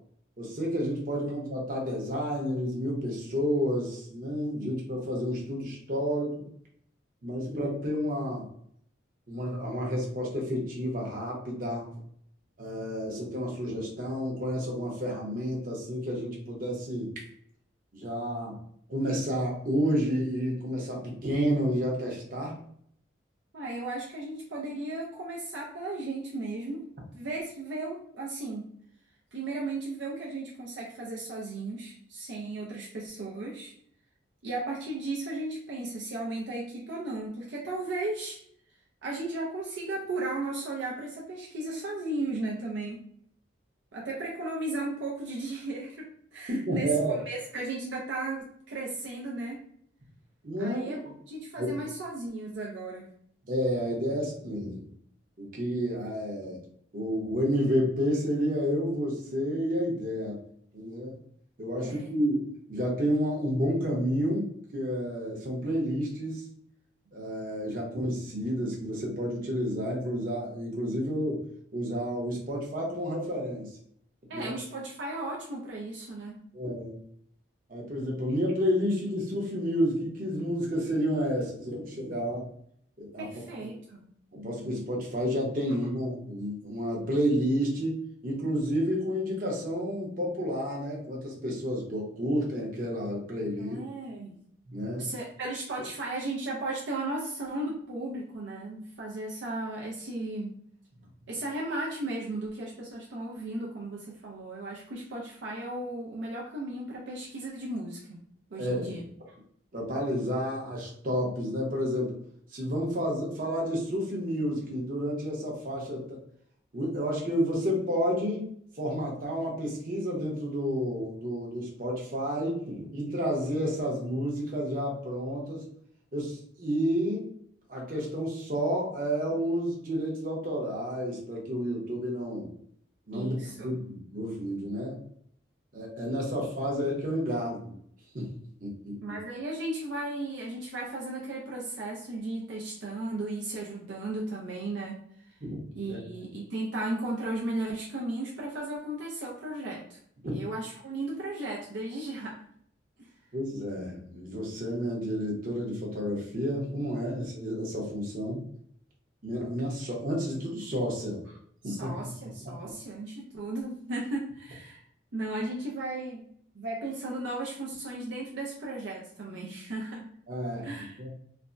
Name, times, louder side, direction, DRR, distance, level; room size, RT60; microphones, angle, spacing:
voice 1, 0.4-6.4 7.2-8.4 9.3-11.9 12.6-17.1 17.9-18.6 18.9-22.5 46.5-47.2 50.4-50.8 51.6-51.8 53.5-54.9 55.4-56.6 56.9-60.4 60.7-61.2 61.6-64.5 64.7-66.4 67.1-71.4 71.7-73.7 74.3-74.5 76.5-77.0 77.7-82.4 83.0-83.3 84.3-93.8 94.7-95.1 108.6-109.0 109.7-112.2 112.5-116.2 116.7-118.5 118.8-125.6 126.1-127.3 127.7-132.5 133.1-133.4 133.6-135.0 135.7-137.7 138.1-138.3 138.6-139.2 145.4-145.6 145.9-146.0 150.2-150.4 153.3-158.4 159.2-161.2 161.6-161.9 162.4-162.5 170.3-171.1, equal, 45° right, -2 dB, 0.8 m, -30 dB
voice 2, 23.5-26.8 27.1-28.7 29.3-33.7 34.4-38.4 39.0-43.0 43.9-49.6 50.6-51.0 51.3-53.1 61.8-62.1 74.3-76.3 83.2-84.1 93.6-94.4 95.0-100.5 101.3-108.2 108.5-109.0 133.1-133.8 139.0-145.0 145.7-150.0 150.3-152.4 153.0-153.1 161.6-164.8 165.1-166.2 166.5-170.1 170.6-171.0, right 2 dB, 70° right, -3 dB, 0.5 m, -35 dB
3.3 x 2.1 x 2.5 m, 0.66 s
head